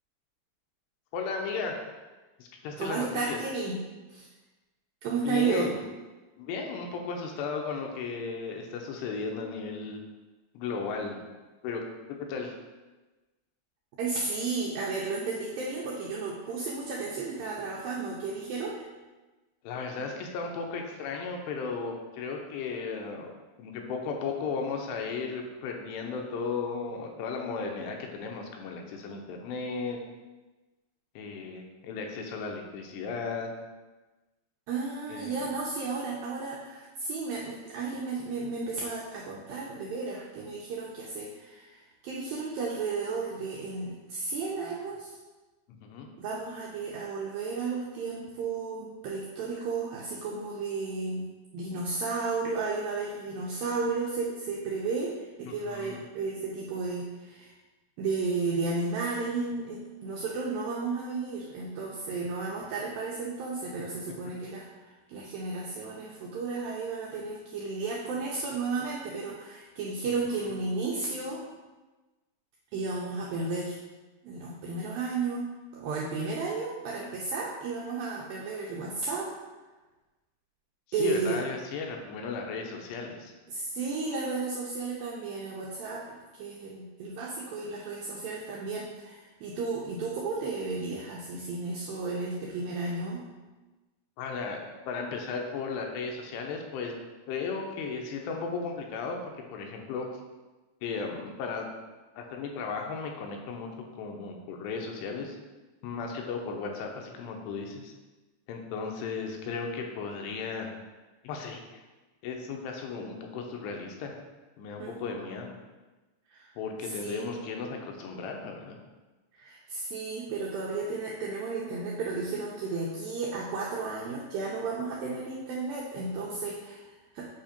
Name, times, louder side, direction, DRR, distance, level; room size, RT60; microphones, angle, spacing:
voice 1, 1.1-1.7 2.4-3.4 5.2-5.8 6.4-10.0 10.5-11.2 11.6-11.8 12.1-12.5 19.6-23.3 23.6-30.0 31.2-33.5 35.1-35.4 45.7-46.1 55.4-56.0 70.3-70.5 81.0-83.3 94.2-96.9 97.3-100.1 100.8-101.7 102.2-103.7 104.0-105.4 105.8-107.9 108.5-110.7 111.2-111.8 112.2-114.2 114.6-115.5 116.6-118.8, left 4 dB, 85° left, 2 dB, 2.8 m, -35 dB
voice 2, 2.8-3.8 4.1-4.3 5.0-5.7 14.0-18.8 34.7-45.2 46.2-57.5 58.0-71.4 72.7-73.8 74.2-75.5 75.7-79.3 80.9-81.4 83.5-86.0 86.4-93.2 114.8-115.0 116.3-116.5 116.8-117.3 119.3-127.3, right 4 dB, 85° right, -4 dB, 2.1 m, -33 dB
8.5 x 2.8 x 5.0 m, 1.2 s
omnidirectional pair, 5.0 m